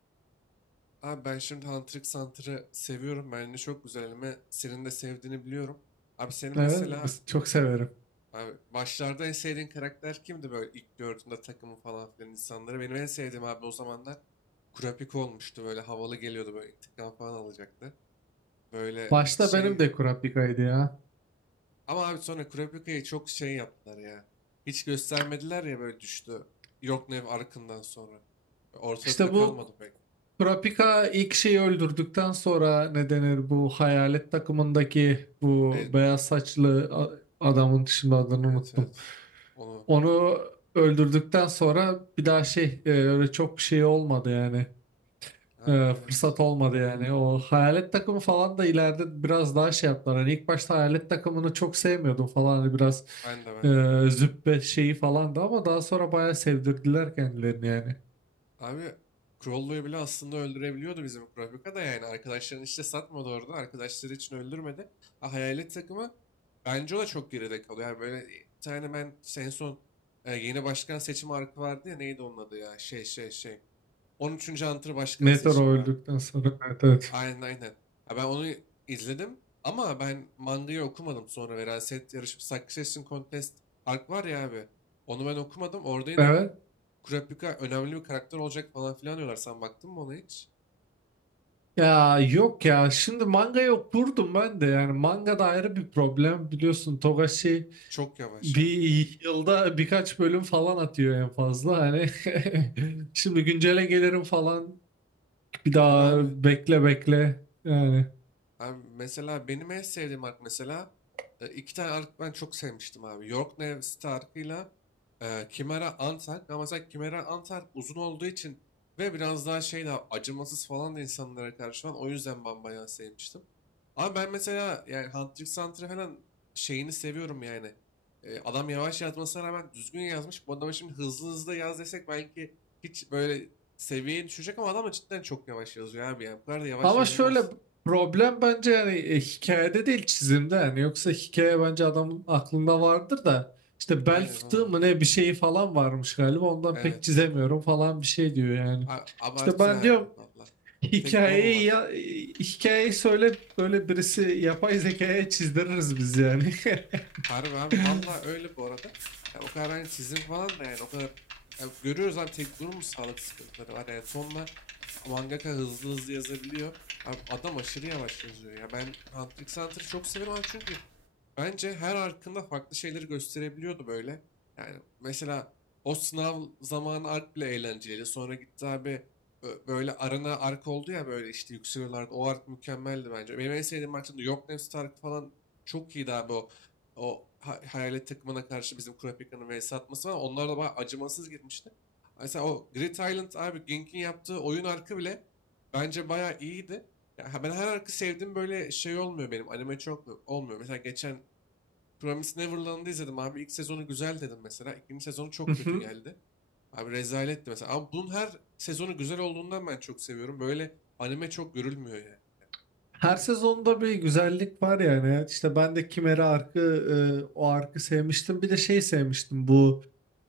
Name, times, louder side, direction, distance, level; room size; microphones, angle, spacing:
voice 1, 1.0-5.8 6.2-7.1 8.3-10.7 11.0-14.2 14.7-16.7 17.0-17.9 18.7-19.8 21.9-24.2 24.7-26.4 26.8-28.2 28.7-29.9 35.7-35.9 38.4-39.1 39.6-39.8 45.6-46.3 53.2-53.7 58.6-58.9 59.4-64.8 65.2-66.1 66.6-69.7 70.2-73.6 74.2-75.9 77.1-77.7 78.1-78.6 78.9-79.4 79.6-83.5 83.9-84.6 85.1-86.3 87.0-90.5 97.9-99.0 105.9-106.3 108.6-110.9 111.4-114.7 115.2-118.6 119.0-123.3 124.0-126.2 126.6-127.7 128.2-132.5 132.9-133.5 133.8-137.3 144.1-144.7 146.7-147.2 148.9-150.0 151.0-151.8 157.3-158.8 159.3-161.1 161.6-164.5 165.0-166.7 167.0-170.8 171.4-174.2 174.6-175.4 175.8-179.0 179.4-185.3 185.7-186.7 187.0-191.6 192.2-195.2 195.7-196.8 197.2-201.2 202.0-206.1 206.7-210.7 211.0-212.2, left 5 dB, 45° left, 0.3 m, -36 dB
voice 2, 6.6-7.9 19.1-20.9 29.1-29.5 30.4-39.3 39.9-40.5 40.7-44.7 45.2-45.3 45.7-53.3 53.6-57.9 75.2-77.1 86.2-86.5 91.8-97.8 98.4-104.8 105.6-107.3 107.6-108.1 136.8-137.5 137.9-143.4 143.9-148.9 149.5-150.0 150.8-157.0 157.7-158.0 205.5-205.8 213.0-219.9, right 4 dB, 45° right, 0.4 m, -24 dB
sound 1, 152.4-153.8 154.0-171.0, right 3 dB, 80° right, 1.9 m, -44 dB
sound 2, 157.6-157.7 158.0-158.5 158.9-160.2 160.7-161.1 161.5-161.9 162.3-162.7 163.1-163.5 164.0-164.4 164.8-165.2 165.6-166.9, right 5 dB, 60° right, 1.4 m, -48 dB
10.0 x 3.6 x 2.6 m
head